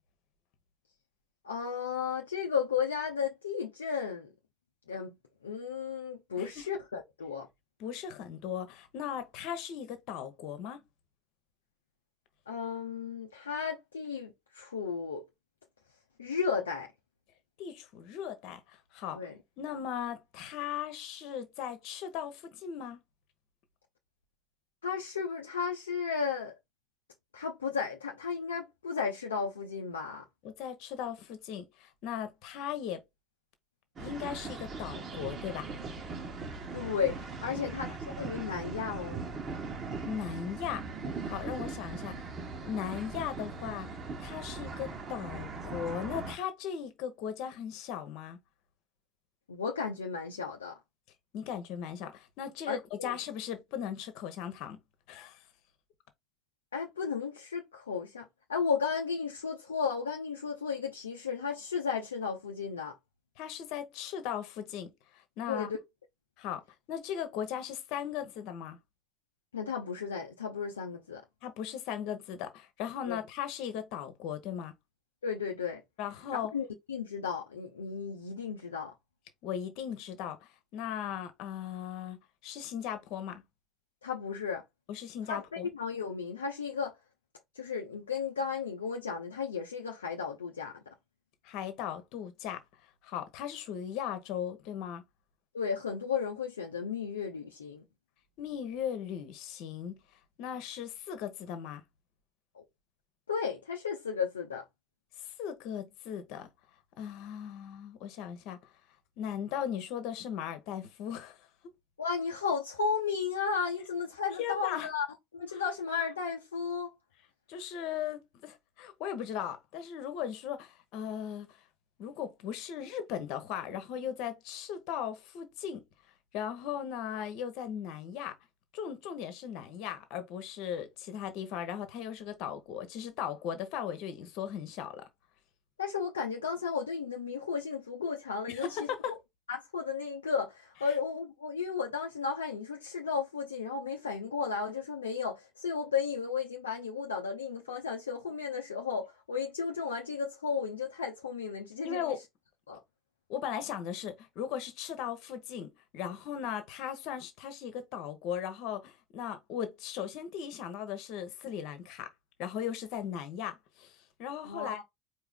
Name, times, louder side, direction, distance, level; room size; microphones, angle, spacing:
voice 1, 1.4-4.3 4.9-5.2 5.4-7.5 12.5-15.2 16.2-16.9 19.1-19.4 24.8-26.5 27.3-30.2 36.7-37.9 38.2-39.2 49.5-50.8 52.7-53.1 56.7-62.9 65.5-65.8 69.5-71.2 73.1-73.2 75.2-75.8 76.3-78.9 84.0-84.6 85.3-86.9 87.6-90.9 95.5-97.8 102.5-102.6 103.3-104.6 112.0-115.1 115.3-116.9 135.8-138.8 139.1-139.2 139.5-152.2 152.7-152.8 164.4-164.8, left 6 dB, 80° left, 0.7 m, -34 dB
voice 2, 6.4-6.7 7.8-10.8 17.6-19.2 19.6-23.0 30.4-33.0 34.0-35.7 37.5-37.9 40.0-40.8 41.2-42.3 42.6-43.9 44.2-48.4 51.3-54.8 55.1-55.4 63.4-65.7 66.4-66.6 66.9-68.8 71.4-74.7 76.0-76.5 79.4-83.4 84.9-85.7 91.4-92.6 93.0-95.0 98.4-100.0 100.4-101.8 105.2-106.5 107.0-108.6 109.2-111.4 114.4-114.9 117.5-121.6 122.0-125.8 126.3-128.3 128.7-135.0 138.5-139.1 140.8-140.9 151.8-152.2 153.3-162.1 162.4-164.8, left 9 dB, 55° left, 1.1 m, -38 dB
sound 1, 34.0-46.4, right 4 dB, 35° right, 1.4 m, -40 dB
4.6 x 3.0 x 3.7 m
figure-of-eight pair, 65°, 0 cm